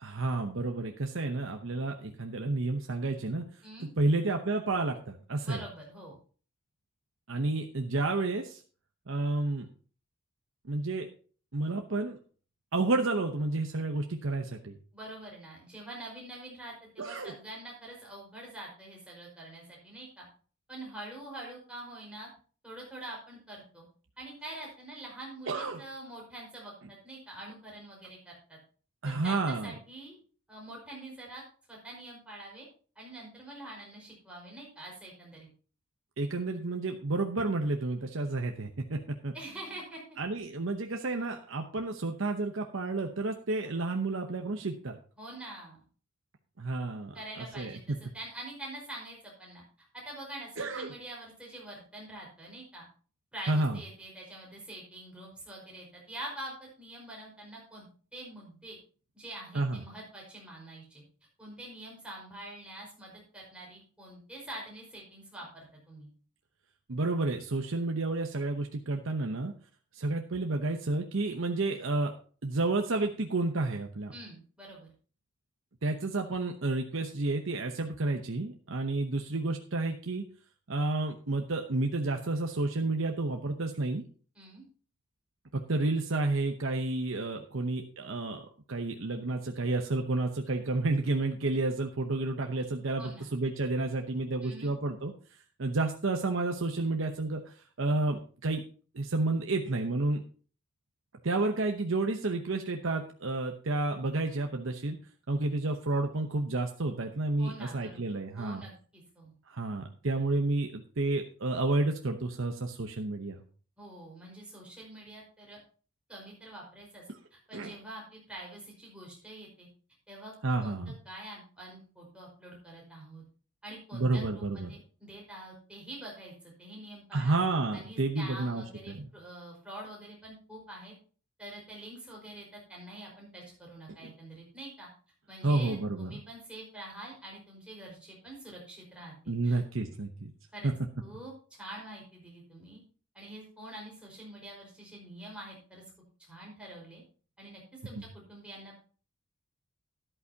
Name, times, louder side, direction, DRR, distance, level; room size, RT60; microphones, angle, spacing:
voice 1, 0.0-5.6 7.3-8.6 9.1-9.7 10.6-11.1 11.5-12.2 12.7-14.8 17.0-17.3 25.5-25.8 29.0-29.7 36.2-39.3 40.2-45.0 46.6-48.0 50.6-50.9 53.5-53.8 59.5-59.8 66.9-69.5 69.9-72.1 72.4-74.1 75.8-80.2 80.7-84.0 85.5-88.4 88.7-95.1 95.6-98.6 98.9-100.2 101.2-105.0 105.3-108.6 109.5-113.4 117.5-117.8 120.4-121.0 123.9-124.7 127.1-129.1 134.0-134.1 135.4-136.2 139.3-140.3 140.6-140.7 148.0-148.1, right 2 dB, 65° right, 4 dB, 0.9 m, -31 dB
voice 2, 5.4-6.2 14.9-20.3 20.7-22.3 22.6-23.8 24.2-28.6 29.0-30.2 30.5-31.4 31.7-32.6 32.9-35.5 39.3-40.0 45.2-45.8 47.1-49.6 50.0-52.8 53.3-58.8 59.1-61.0 61.4-66.1 74.1-74.9 84.3-84.6 93.0-93.3 94.4-94.7 107.4-108.0 108.4-109.3 113.8-115.6 116.1-117.0 117.3-119.7 120.1-120.3 120.6-123.2 123.6-127.3 127.7-130.9 131.4-134.9 135.3-139.6 140.5-140.7 141.0-142.8 143.1-145.8 146.3-147.0 147.4-148.8, right 1 dB, 5° right, -3 dB, 4.9 m, -46 dB
12.5 x 11.0 x 2.8 m, 0.40 s
head